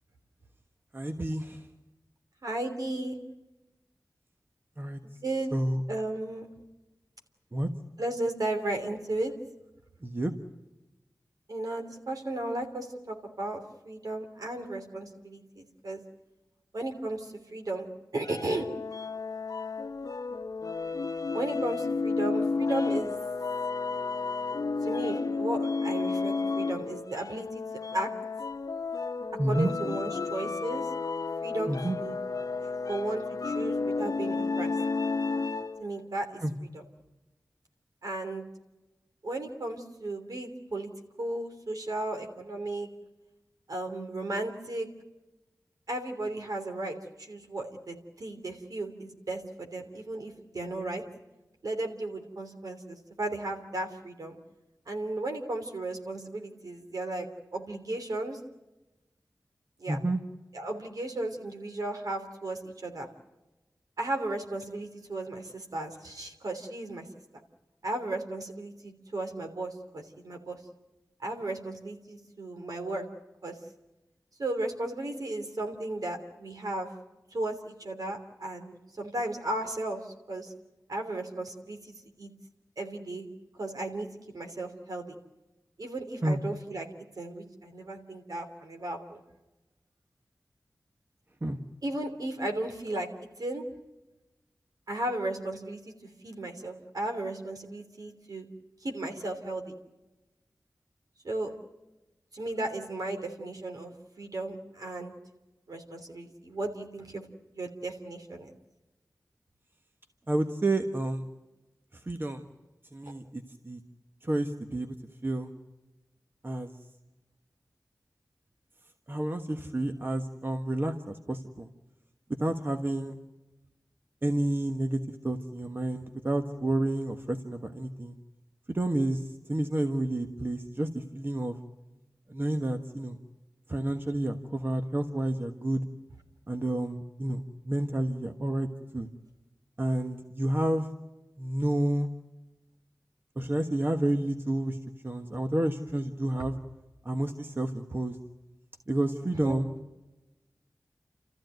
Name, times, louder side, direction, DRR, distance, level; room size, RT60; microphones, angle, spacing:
voice 1, 0.9-1.7 4.8-5.0 5.5-5.8 7.5-7.7 10.0-10.3 29.4-29.7 31.7-32.0 36.4-36.5 59.9-60.2 86.2-86.4 91.4-91.6 110.3-111.3 112.1-112.4 112.9-113.8 114.2-114.9 115.2-115.5 116.4-116.7 119.1-121.7 122.4-123.2 124.2-128.2 128.7-129.2 129.5-131.6 132.3-133.2 133.7-135.8 136.5-138.7 138.9-139.1 139.8-140.9 141.4-142.1 143.4-144.8 145.0-146.5 147.0-148.2 148.9-149.7, right 1 dB, 35° right, 5 dB, 1.3 m, -30 dB
voice 2, 2.4-3.2 5.0-5.5 5.9-6.5 8.0-9.3 11.5-16.0 16.7-17.9 18.1-18.7 21.3-23.2 24.8-27.6 27.9-28.1 29.5-30.9 31.4-32.2 32.9-34.7 35.8-36.4 36.7-36.8 38.0-38.4 39.2-40.9 41.2-42.9 43.7-44.9 45.9-51.0 51.6-54.4 54.9-58.4 59.8-60.0 60.5-63.1 64.0-67.1 67.8-70.6 71.2-73.0 73.4-73.6 74.4-76.9 77.3-80.5 80.9-82.3 82.8-83.3 83.6-84.1 84.3-85.2 85.8-86.9 87.2-89.2 91.8-93.1 93.4-93.6 94.9-95.8 96.2-98.5 98.8-99.7 101.2-101.5 102.3-105.1 105.7-107.2 107.5-108.5 149.4-149.6, right 2 dB, 75° right, 3 dB, 3.2 m, -35 dB
sound 1, 18.2-35.9, left 4 dB, 70° left, 0.8 m, -32 dB
30.0 x 14.0 x 9.2 m, 1.0 s
wide cardioid pair, 80°, 6 cm